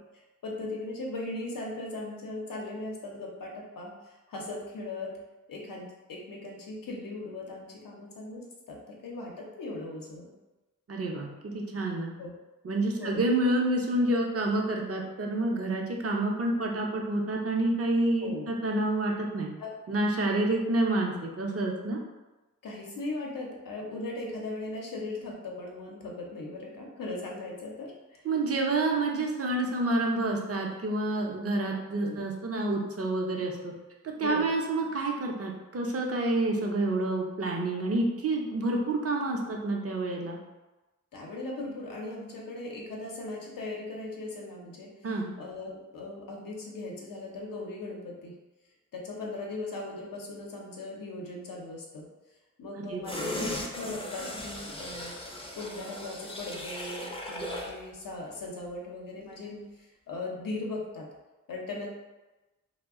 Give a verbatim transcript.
पद्धतीने म्हणजे बहिणीसारखंच आमचं चाललेले असतात गप्पा-टप्पा, हसत-खेळत, एखाद एकमेकांची खिल्ली उडवत आमची कामं चालूच असतात. तर काही वाटत नाही एवढं ओझं. अरे वाह! किती छान ना. हो, म्हणजे हो, सगळे मिळून मिसळून जेव्हा कामं करतात, तर मग घराची कामं पण पटापट होतात आणि काही हो. इतका तणाव वाटत नाही. अ, ना शारीरिक, ना मानसिक असंच ना? काहीच नाही वाटत. अ, उलट एखाद्या वेळेला शरीर थकतं, पण मन थकत नाही बरं का, खरं सांगायचं तर. मग जेव्हा म्हणजे सण समारंभ असतात किंवा घरात हो, जसं असतं ना उत्सव वगैरे असतो, तर हो. त्यावेळेस मग काय करतात? कसं काय हे सगळं एवढं प्लॅनिंग आणि इतकी भरपूर कामं असतात ना त्यावेळेला? त्यावेळेला भरपूर आणि आमच्याकडे एखाद्या सणाची तयारी करायची असेल ना म्हणजे हां. अ, अ, अगदीच घ्यायचं झालं तर गौरी गणपती. त्याचं पंधरा दिवस अगोदरपासूनच आमचं नियोजन चालू असतं. मग अ, अरे वाह! माझे मस्त रंगाची अ, कोणत्या रंगाचे पडदे किंवा ते सा सजावट वगैरे माझे अ, दीर बघतात. कारण त्यांना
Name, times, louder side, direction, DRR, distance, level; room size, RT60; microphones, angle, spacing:
voice 1, 0.0-5.1 5.5-10.3 12.2-12.4 13.0-13.3 18.2-18.5 19.6-19.7 20.2-20.3 22.6-28.3 32.0-32.2 34.2-34.5 41.1-44.9 45.4-48.3 48.9-52.1 52.6-55.1 55.5-61.1 61.5-61.9, left 2 dB, 85° left, -1 dB, 0.7 m, -38 dB
voice 2, 10.9-12.1 12.6-19.5 19.9-22.0 28.2-33.7 34.0-40.4 45.0-45.3 52.8-53.3, right 2 dB, 45° right, 0 dB, 0.6 m, -28 dB
sound 1, 53.1-57.8 58.2-58.3, left 1 dB, 15° left, 0.5 m, -37 dB
2.3 x 2.1 x 3.5 m, 1.1 s
cardioid pair, 45°, 32 cm